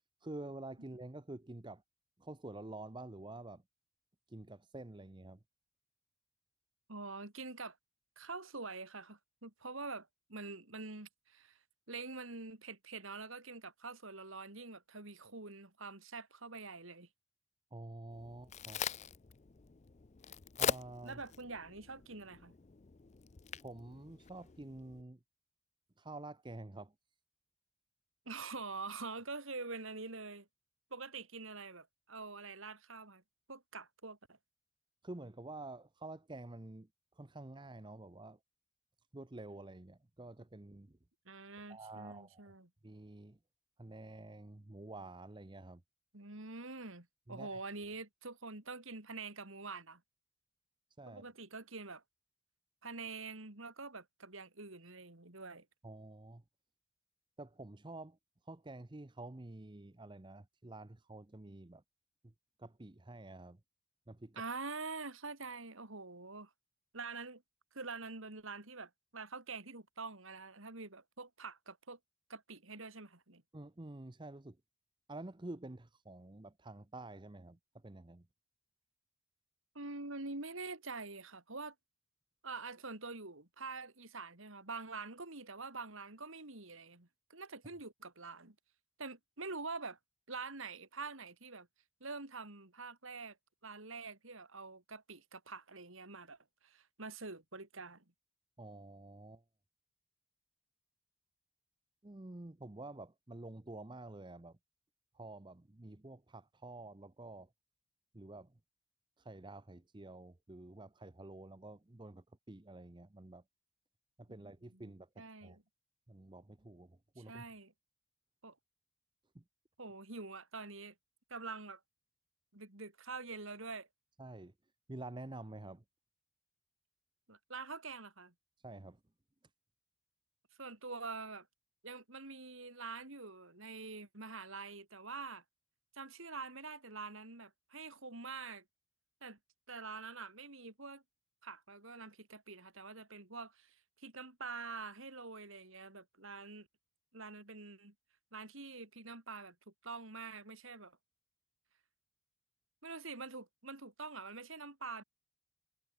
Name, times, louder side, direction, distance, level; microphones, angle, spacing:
voice 1, 0.2-1.8 2.2-3.6 4.3-5.4 17.7-18.8 20.6-21.2 23.6-25.2 26.0-26.9 35.0-36.9 37.2-38.4 39.1-41.0 41.7-42.5 42.8-43.4 43.8-45.8 47.3-47.6 51.0-51.2 55.8-56.4 57.4-58.2 58.5-61.8 62.2-62.3 62.6-63.6 64.1-64.4 73.5-74.6 75.1-78.3 98.6-99.4 102.0-104.6 105.1-107.5 108.1-108.6 109.2-113.4 114.2-115.6 116.1-117.4 119.3-119.4 124.2-124.5 124.9-125.8 128.6-129.0, right 2 dB, 20° right, 0.7 m, -49 dB
voice 2, 6.9-7.8 8.2-11.6 11.9-17.1 21.0-22.5 28.3-30.5 30.9-33.2 33.5-34.4 41.2-42.7 46.1-50.0 51.1-52.0 52.8-55.7 64.4-66.5 66.9-67.4 67.7-72.0 72.3-73.4 79.7-81.7 82.4-88.6 89.0-90.0 90.3-91.7 92.0-93.4 93.6-96.4 96.6-98.0 114.3-114.9 115.2-115.6 117.2-117.7 118.4-118.6 119.8-120.9 121.3-121.8 122.5-123.9 127.3-128.3 130.6-131.5 131.8-135.4 135.9-138.6 139.2-139.4 139.7-141.0 141.4-146.7 147.1-147.9 148.3-151.0 152.8-155.0, right 4 dB, 65° right, 3.0 m, -46 dB
Crack, 18.1-25.0, left 7 dB, 30° left, 0.5 m, -42 dB
head